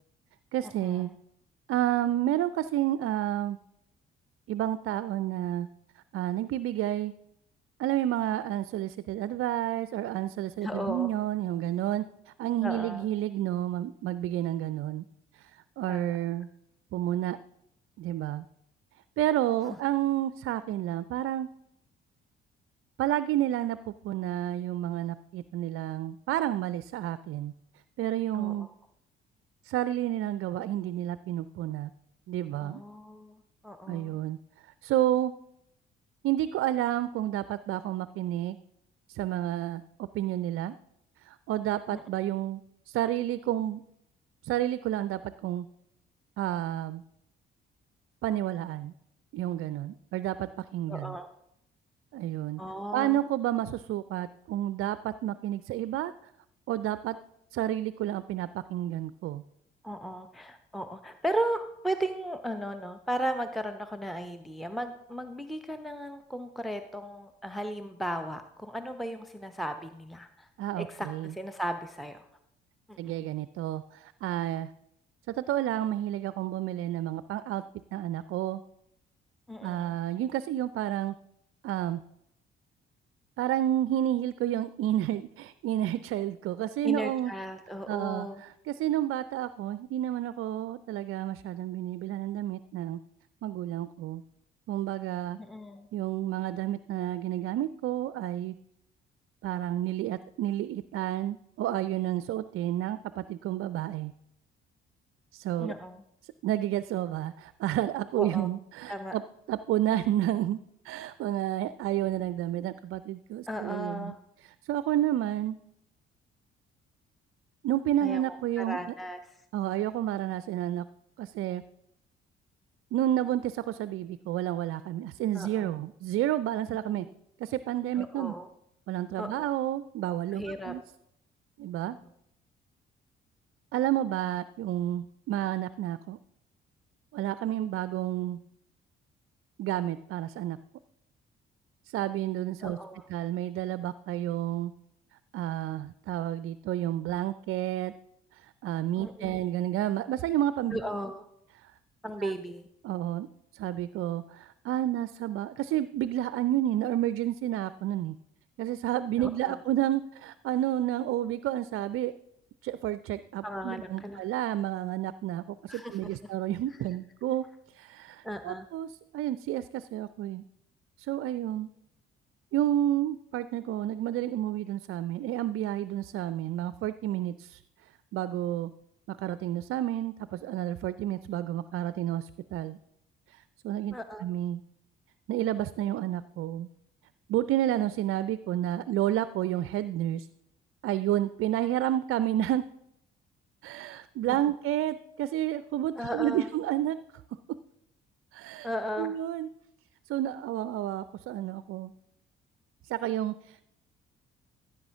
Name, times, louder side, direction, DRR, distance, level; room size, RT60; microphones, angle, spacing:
voice 1, 0.5-1.1 1.7-3.6 4.5-5.7 6.1-7.1 7.8-15.0 15.3-16.5 16.9-17.4 18.0-18.5 19.2-21.5 23.0-27.5 28.0-28.7 29.6-31.9 32.3-32.8 33.9-34.4 34.8-35.3 36.2-38.6 39.1-40.8 41.2-43.8 44.4-45.7 46.4-47.0 48.2-48.9 49.3-51.2 52.1-52.6 52.9-56.1 56.7-57.2 57.5-59.4 70.6-71.3 73.0-74.7 75.3-77.6 77.9-78.6 79.6-81.1 81.6-82.0 83.4-87.3 87.9-93.0 93.4-94.2 94.7-95.4 95.9-98.5 99.4-104.1 105.3-105.7 106.2-109.2 109.5-110.6 110.8-114.1 114.4-115.6 117.6-118.8 119.5-120.8 121.2-121.6 122.9-127.1 127.4-128.3 128.9-130.8 131.6-132.0 133.7-136.2 137.1-138.4 139.6-140.6 141.9-142.8 143.1-144.7 145.3-147.9 148.3-150.8 151.5-151.7 152.2-152.3 152.8-153.3 153.5-158.2 158.6-162.1 162.6-170.4 171.0-171.7 172.5-177.6 178.1-178.7 179.1-182.8 183.3-184.0 184.2-184.6 185.3-186.7 187.3-190.3 190.8-192.6 193.6-197.0 197.3-197.6 198.3-198.7 199.0-199.5 200.1-201.9 202.8-203.7, right 13 dB, 50° right, 15 dB, 0.4 m, -30 dB
voice 2, 10.6-11.1 12.6-13.1 15.9-16.1 28.3-28.7 32.6-34.2 41.9-42.0 50.9-51.3 52.6-53.2 59.8-70.5 70.8-72.3 72.9-73.2 79.5-79.9 86.8-88.4 95.4-95.9 105.6-106.0 108.2-108.5 108.9-109.1 113.5-114.2 118.0-119.2 125.3-125.7 126.9-127.1 127.9-128.5 129.2-129.5 130.3-130.7 142.6-143.0 149.0-149.4 150.7-151.2 152.0-152.7 159.2-159.6 163.4-164.2 165.7-166.0 168.2-168.6 183.9-184.3 196.0-196.5 198.6-199.2, right 1 dB, ahead, 8 dB, 0.7 m, -36 dB
15.0 x 7.6 x 3.6 m, 0.78 s
figure-of-eight pair, 45°, 29 cm